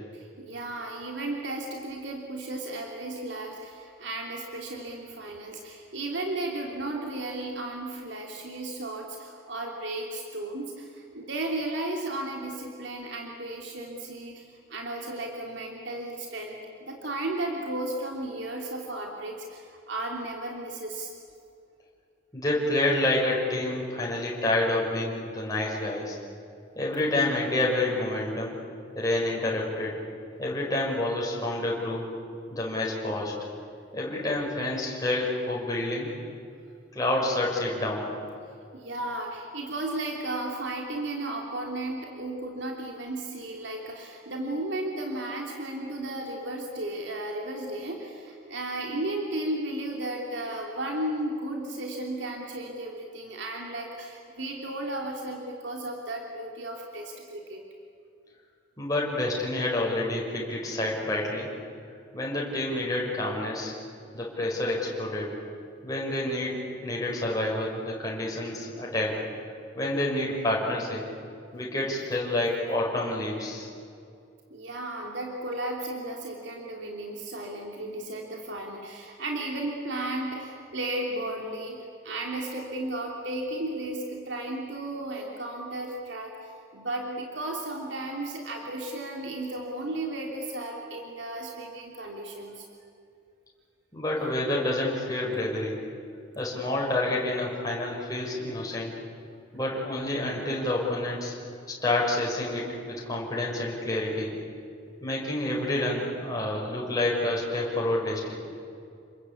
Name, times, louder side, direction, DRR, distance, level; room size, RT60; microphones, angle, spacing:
voice 1, 0.1-21.1 38.7-57.6 74.5-92.7, right 1 dB, 65° right, 0 dB, 3.0 m, -34 dB
voice 2, 22.3-26.2 26.8-28.6 28.9-29.9 30.4-32.1 32.5-33.3 33.9-36.1 36.9-38.1 58.8-61.5 62.1-63.7 64.1-65.3 65.8-69.2 69.7-71.0 71.5-73.7 93.9-95.8 96.4-98.9 99.5-101.3 101.8-104.3 105.0-108.4, left 1 dB, 20° left, -3 dB, 5.6 m, -28 dB
30.0 x 21.0 x 8.5 m, 2.5 s
head